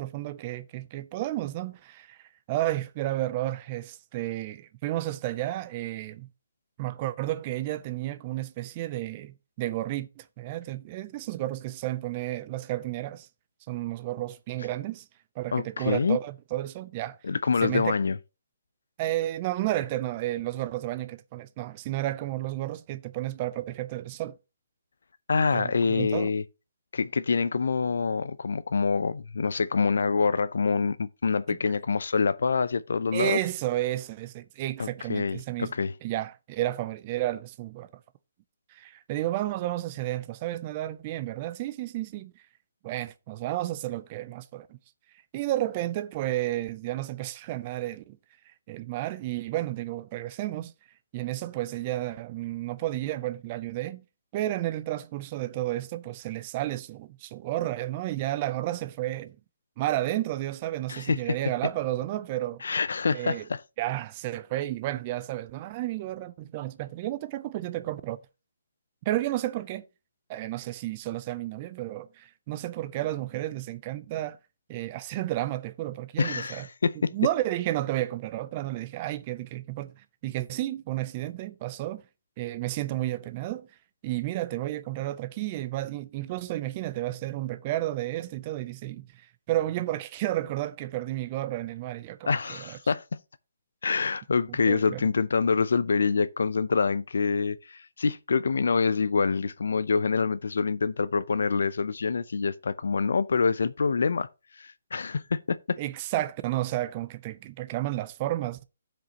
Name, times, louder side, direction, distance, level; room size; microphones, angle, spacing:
voice 1, 0.0-6.3 6.8-13.3 13.7-15.0 15.4-17.2 17.6-17.9 19.0-24.4 25.5-26.3 31.5-31.6 33.1-35.7 36.0-37.9 38.7-42.3 42.8-44.8 45.3-48.2 48.7-50.7 51.1-54.0 54.3-59.4 59.8-62.7 63.1-63.5 63.8-68.2 69.0-69.9 70.3-74.4 74.7-76.7 77.0-79.9 80.2-82.0 82.4-83.7 84.0-89.1 89.5-92.8 94.5-95.1 105.8-108.6, right 15 dB, 20° right, 0.4 m, -32 dB
voice 2, 15.5-16.2 17.2-18.2 25.3-26.4 26.9-33.4 34.8-35.9 60.9-61.4 62.6-63.6 76.2-77.1 92.2-93.2 93.8-104.3 104.5-105.8, left 5 dB, 70° left, 0.5 m, -26 dB
15.5 x 5.1 x 2.9 m
hypercardioid pair, 175°, 0 cm